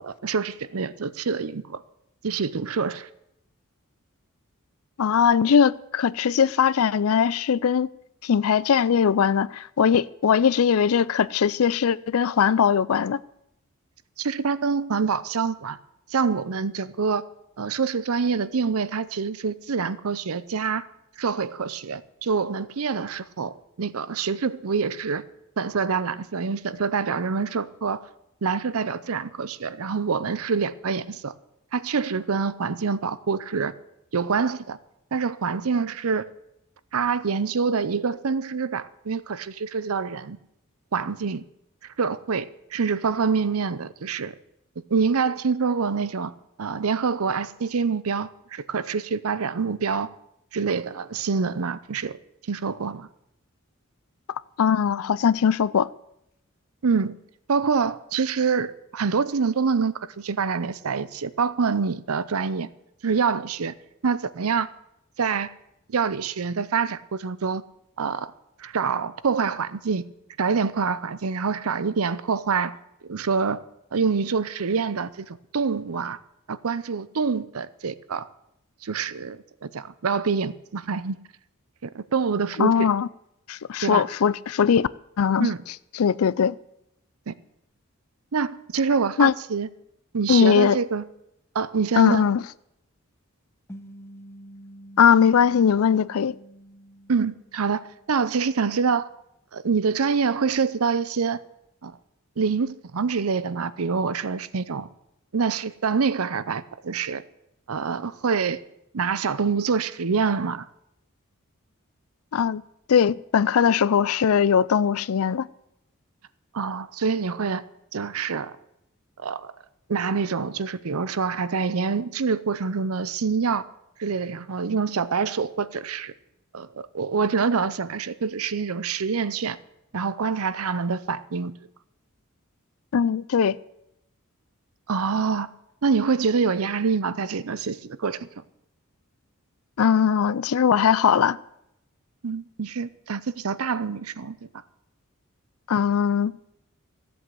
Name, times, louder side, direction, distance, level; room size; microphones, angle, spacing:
voice 1, 0.0-1.8 2.2-3.1 14.2-15.8 16.1-17.3 17.6-20.8 21.2-23.5 23.8-25.2 25.6-28.0 28.4-31.3 31.7-33.7 34.1-34.8 35.1-36.3 36.9-40.4 40.9-41.4 42.0-44.3 44.9-46.3 46.6-50.1 50.5-52.2 52.5-53.1 56.8-57.2 57.5-62.7 63.0-63.7 64.0-64.7 65.2-65.5 65.9-67.6 68.0-68.3 68.6-70.1 70.4-72.8 73.0-73.6 73.9-76.2 76.5-78.3 78.8-81.2 81.8-82.9 83.8-84.0 85.4-85.6 87.3-87.4 88.3-89.7 90.1-91.0 91.5-92.2 97.1-99.1 99.5-101.4 101.8-102.0 102.4-104.9 105.3-107.2 107.7-108.6 108.9-110.7 116.5-117.6 117.9-118.5 119.2-119.5 119.9-123.6 124.0-126.1 126.5-126.7 126.9-129.6 129.9-131.6 134.9-135.5 135.8-138.3 142.2-144.4, right 5 dB, 85° right, 0.6 m, -26 dB
voice 2, 5.0-7.9 8.2-13.2 54.6-55.9 82.6-83.1 83.5-84.9 85.2-85.5 85.9-86.6 89.2-89.3 90.3-90.8 92.0-92.4 95.0-96.3 112.3-112.6 112.9-115.5 132.9-133.6 139.8-141.4 145.7-146.4, left 7 dB, 80° left, 0.4 m, -20 dB
sound 1, 93.7-98.3, right 1 dB, 10° left, 0.8 m, -47 dB
14.0 x 8.0 x 7.7 m
head